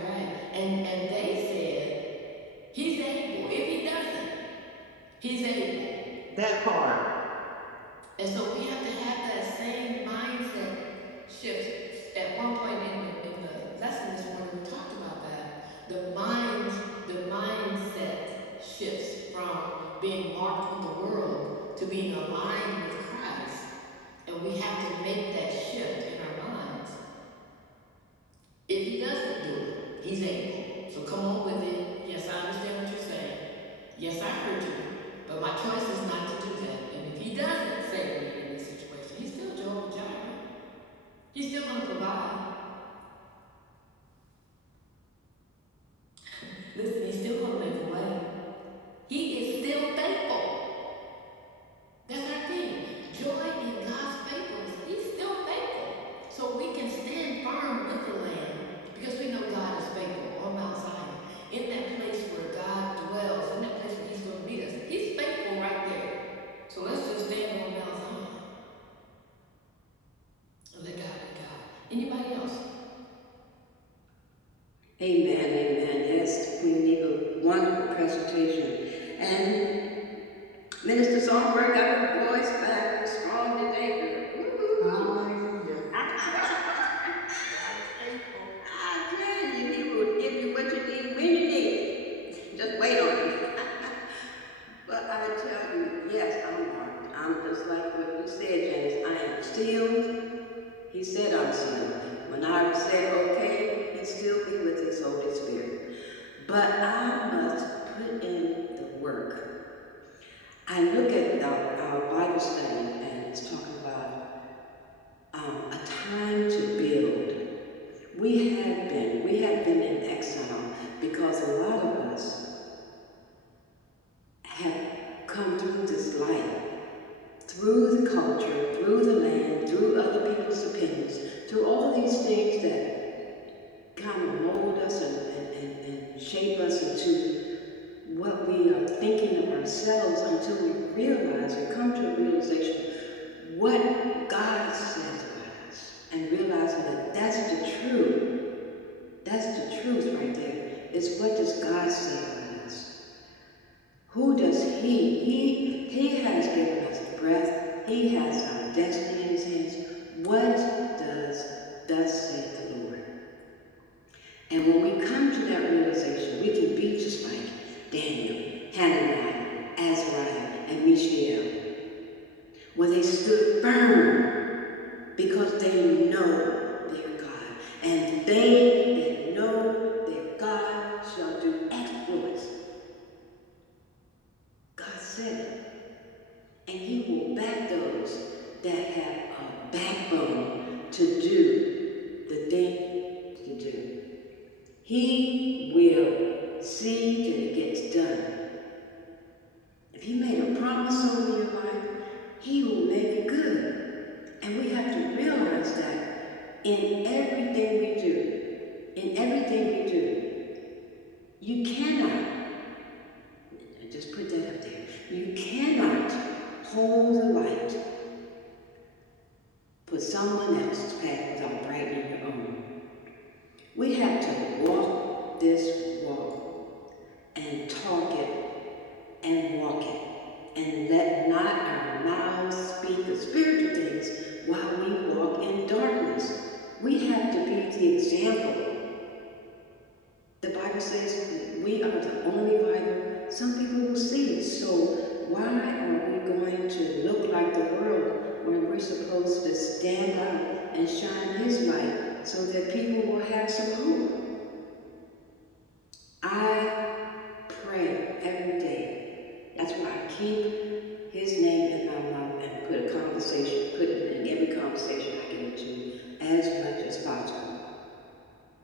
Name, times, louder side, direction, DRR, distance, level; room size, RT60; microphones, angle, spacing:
voice 1, 0.0-2.0 2.7-4.3 5.2-6.0 8.2-10.8 11.3-16.8 17.0-18.2 18.6-23.6 24.3-26.9 28.7-29.7 30.0-33.4 34.0-34.9 35.3-40.4 41.3-42.4 46.2-48.2 49.1-50.6 52.0-55.9 56.3-58.7 59.0-66.1 66.7-68.4 70.7-71.6 71.9-72.6, right 1 dB, 55° right, -5 dB, 2.1 m, -33 dB
voice 2, 6.3-7.0 84.8-87.1 87.5-88.5, right 1 dB, 30° right, -2 dB, 1.4 m, -31 dB
voice 3, 75.0-79.6 80.8-85.2 85.9-86.5 87.0-88.1 88.6-91.8 92.3-94.4 94.9-100.0 100.9-103.7 103.9-109.4 110.2-114.1 115.3-117.4 118.1-122.3 124.4-124.8 125.2-126.5 127.5-132.9 134.0-137.3 138.1-143.1 143.4-148.2 149.3-150.6 150.9-152.9 154.1-157.5 157.9-160.7 161.0-161.4 161.9-163.0 164.1-168.4 168.7-169.5 169.8-171.5 172.5-174.2 175.2-176.6 176.9-178.7 178.9-179.8 180.1-182.5 184.8-185.5 186.7-188.2 188.6-191.6 192.3-192.7 193.5-193.8 194.9-195.3 195.6-196.2 196.6-198.2 199.9-202.1 202.4-203.6 204.4-206.0 206.6-208.2 209.0-210.1 211.4-212.2 213.5-216.2 216.6-217.8 219.9-222.6 223.7-224.9 225.4-226.3 227.4-228.3 229.2-230.0 230.6-236.3 236.8-238.6 240.4-243.0 243.3-248.1 248.4-250.4 250.7-252.0 252.2-254.0 256.2-256.7 257.5-258.9 259.6-260.4 261.1-265.8 266.2-267.5, left 1 dB, 80° left, -2 dB, 1.7 m, -27 dB
16.5 x 6.8 x 3.4 m, 2.9 s
head